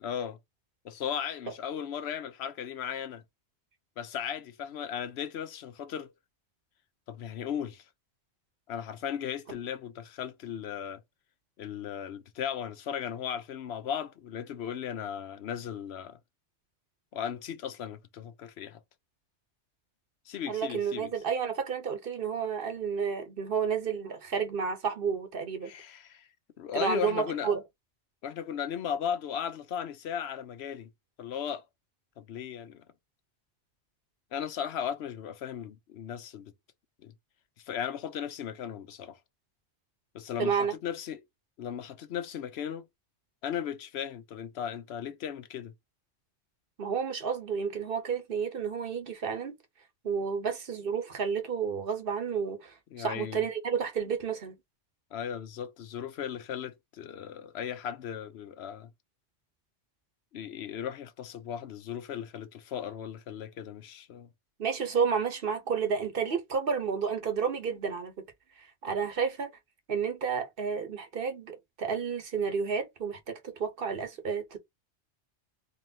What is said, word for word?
اه، بس هو عادي مش اول مره يعمل الحركه دي معايا انا. بس عادي فاهمه، انا اديت بس عشان خاطر. طب يعني قول. انا حرفيا جهزت اللاب ودخلت ال ال- البتاع، وهنتفرج انا وهو على الفيلم مع بعض، ولقيته بيقول لي انا نازل. وانا نسيت اصلا انا كنت بفكر في ايه حتى. سيبك قال لك سيبك انه سيبك نازل؟ سيبك. ايوه انا فاكره انت قلت لي ان هو قال ان إن هو نازل خارج مع صاحبه تقريبا. كانوا ايوه عندهم احنا ماتش كنا كوره. واحنا كنا قاعدين مع بعض، وقعد لطعني ساعه على مجالي، فاللي هو طب ليه يعني؟ انا الصراحه اوقات مش ببقى فاهم الناس بت... ف- يعني انا بحط نفسي مكانهم بصراحه. بس لما بمعنى؟ حطيت نفسي لما حطيت نفسي مكانه، انا مبقتش فاهم. طب انت انت ليه بتعمل كده؟ ما هو مش قصده، يمكن هو كانت نيته ان هو يجي فعلا، وبس الظروف خلته غصب عنه. صاحبه التاني يعني ده جاله تحت البيت مثلا. ايوه بالظبط، الظروف هي اللي خلت آه، اي حد بيبقى ي- يروح يغتصب واحد. الظروف هي اللي خلته، الفقر هو اللي خلاه كده، مش. ماشي، بس هو ما عملش معاك كل ده، انت ليه مكبر الموضوع؟ انت درامي جدا على فكرة. انا شايفة ان انت آه، محتاج تقلل سيناريوهات، ومحتاج تتوقع الأس... آه،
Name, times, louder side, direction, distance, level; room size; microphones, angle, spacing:
voice 1, 0.0-0.4 0.8-3.2 4.0-6.1 7.1-7.9 8.7-11.0 11.6-16.2 17.1-18.8 20.3-21.1 25.6-26.3 26.6-27.5 28.2-30.9 31.2-31.7 32.2-32.8 34.3-36.5 37.0-37.1 37.6-39.2 40.1-41.2 41.6-42.9 43.4-45.7 52.9-53.4 55.1-58.9 60.3-64.3, left 8 dB, 70° left, 0.9 m, -36 dB
voice 2, 20.5-25.7 26.7-27.6 40.4-40.7 46.8-49.5 50.0-54.6 64.6-68.1 68.6-69.5 69.9-74.6, right 6 dB, 55° right, 1.0 m, -31 dB
3.9 x 3.1 x 2.7 m
omnidirectional pair, 1.2 m